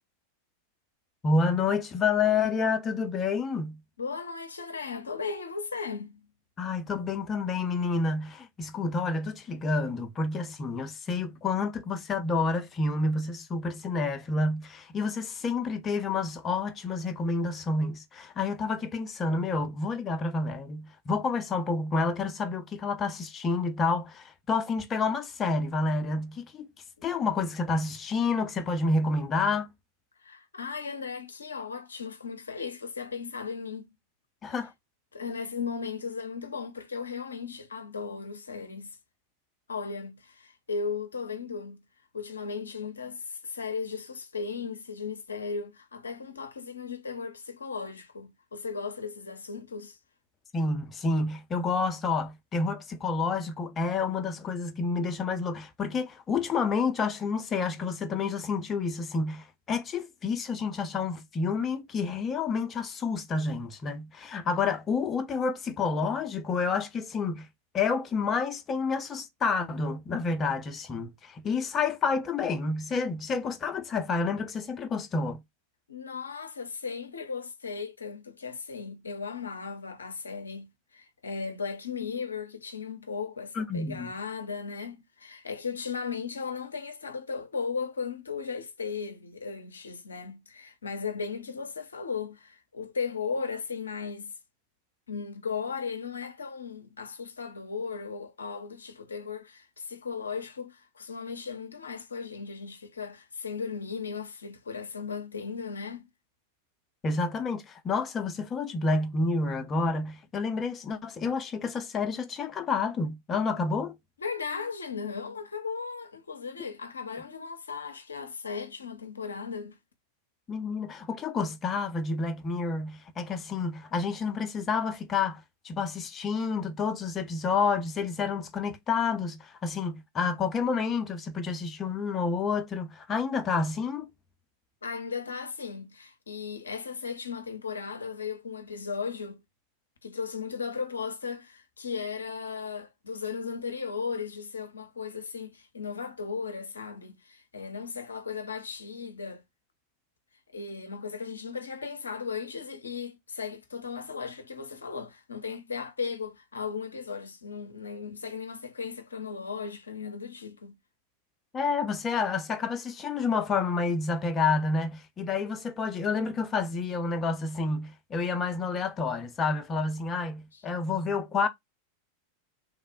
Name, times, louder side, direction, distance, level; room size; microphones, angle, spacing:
voice 1, 1.2-3.8 6.6-26.7 27.0-29.7 34.4-34.7 50.5-67.5 67.7-75.4 83.5-84.1 107.0-114.0 120.5-134.1 161.5-171.5, left 4 dB, 25° left, 0.5 m, -29 dB
voice 2, 4.0-6.3 27.0-27.1 30.2-33.9 35.1-39.0 39.7-41.8 42.1-50.0 75.9-94.3 95.1-106.1 114.2-119.8 134.8-139.4 140.0-149.4 150.5-160.8 170.5-170.6, left 5 dB, 75° left, 0.5 m, -36 dB
3.0 x 2.0 x 2.5 m
figure-of-eight pair, 90°, 0 cm